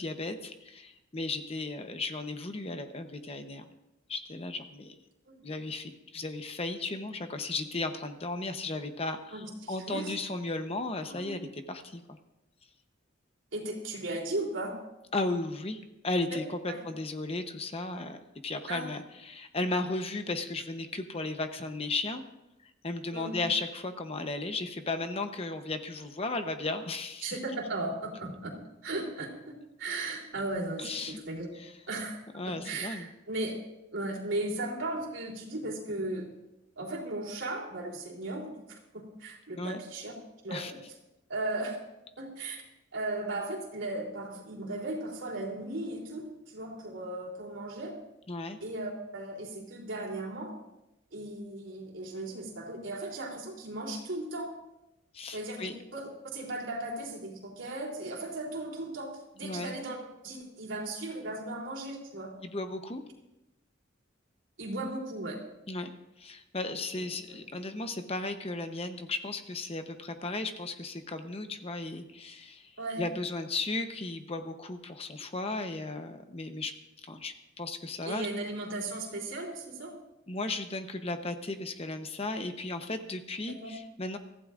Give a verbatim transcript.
diabète, mais j'étais, heu, je lui en ai voulu à la au vétérinaire. J'étais là genre: «Mais vous avez fait vous avez failli tuer mon chat, quoi». Si j'étais en train de dormir, si j'avais pas Oui, c'est entendu son miaulement, heu, ça y est, elle était partie, quoi. et tu tu lui as dit ou pas? Ah oui, oui, oui. Elle était Ouais, complètement ouais. désolée, tout ça, heu et puis après elle m'a Ah! elle m'a revue parce que je venais que pour les vaccins de mes chiens. Elle me demandait à Mmh. chaque fois comment elle allait. J'ai fait: «Bah, maintenant qu'on vient plus vous voir, elle va bien». Ah ouais, non, c'était très bien. Ouais, c'est dingue. Mais ouais, mais ça me parle ce que tu dis parce qu'en fait, mon chat, bah, le senior, du coup, le Ouais. papy chien, je l'appelle, heu heu, bah, en fait, il est parf il me réveille parfois la nuit et tout, tu vois, pour, heu, pour manger Ouais. et heu et c'est que dernièrement et et je me dis: «Mais c'est pas po» et en fait, j'ai l'impression qu'il mange tout le temps. C'est-à-dire que Oui. quand quand c'est pas de la pâtée, c'est des croquettes et en fait, ça tourne tout le temps. Dès que je vais Ouais. aller dans la cuisine, il va me suivre, il va venir manger, tu vois? Il boit beaucoup? Il boit beaucoup, ouais. Ouais. Bah, c'est c'est honnêtement, c'est pareil que la mienne, donc je pense que c'est à peu près pareil. Je pense que c'est comme nous, tu vois? Il il a Ouais. besoin de sucre, il boit beaucoup pour son foie et heu, mais mais je enfin, je pense que ça Et il va. a une alimentation spéciale, c'est ça? Moi, je lui donne que de la pâtée parce qu'elle aime ça et puis, en fait, depuis, D'accord. maintenant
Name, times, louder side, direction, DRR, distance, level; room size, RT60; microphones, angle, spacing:
voice 1, 0.0-3.6 4.1-4.9 5.4-12.2 15.1-22.2 22.8-27.3 30.8-31.2 31.6-31.7 32.3-33.1 39.6-39.8 40.5-40.7 48.3-48.6 55.1-55.7 59.4-59.7 62.4-63.0 65.7-65.9 66.2-72.7 73.0-76.7 77.0-78.3 80.3-84.2, left 2 dB, 30° left, 7 dB, 0.8 m, -35 dB
voice 2, 9.3-10.1 11.1-11.4 13.5-14.7 16.3-16.4 16.7-16.8 18.7-18.8 23.1-23.4 27.2-28.5 28.8-29.3 29.8-31.5 31.9-32.2 32.5-33.6 33.9-36.3 36.8-40.1 40.4-40.8 41.3-41.8 42.2-42.6 42.9-48.0 48.6-50.5 51.1-54.5 55.3-60.0 60.2-62.3 64.6-65.4 67.0-67.4 72.8-73.0 78.0-79.9 83.5-83.8, right 2 dB, 75° right, -1 dB, 3.3 m, -36 dB
23.5 x 15.0 x 2.5 m, 0.94 s
head